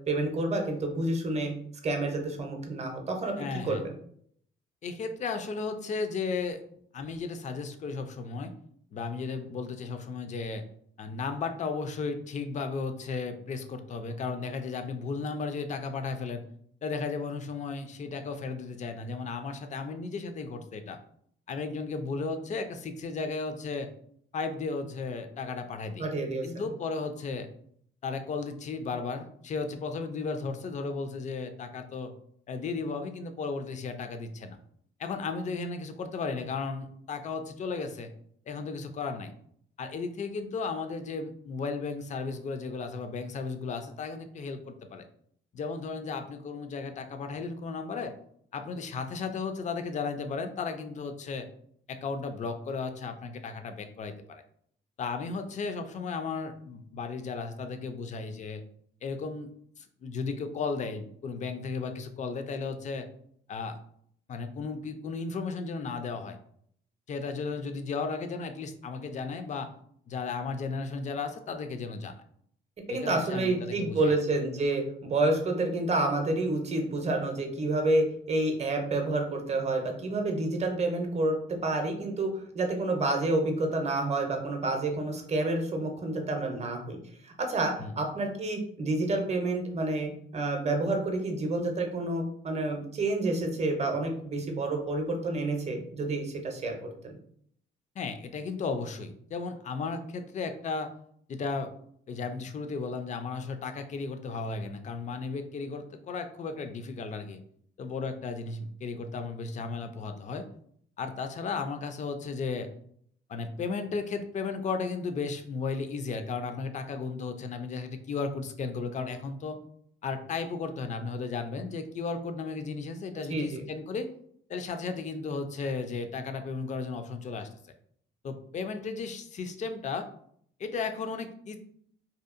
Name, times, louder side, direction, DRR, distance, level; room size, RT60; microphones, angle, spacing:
voice 1, 0.1-1.5 1.8-3.4 3.6-3.9 26.0-26.5 72.9-81.4 81.6-87.0 87.2-96.7 97.0-97.2 123.1-123.6, right 2 dB, 35° right, 3 dB, 0.6 m, -29 dB
voice 2, 3.4-3.8 4.8-6.6 6.9-8.5 8.9-10.6 11.0-16.4 16.8-21.0 21.5-23.9 24.3-26.1 26.4-27.5 28.0-32.1 32.5-34.6 35.0-38.1 38.5-39.3 39.8-45.0 45.5-48.1 48.5-51.5 51.9-54.4 55.0-58.6 59.0-59.5 59.8-63.1 63.5-63.8 64.3-66.4 67.1-69.7 70.1-72.2 72.9-74.2 87.8-87.9 98.0-100.9 101.3-101.7 102.1-107.4 107.8-110.5 111.0-112.7 113.3-119.6 120.0-124.1 124.5-127.5 128.2-130.1 130.6-131.6, left 4 dB, 40° left, 8 dB, 0.4 m, -35 dB
2.7 x 2.4 x 2.4 m, 0.65 s
cardioid pair, 90°, 20 cm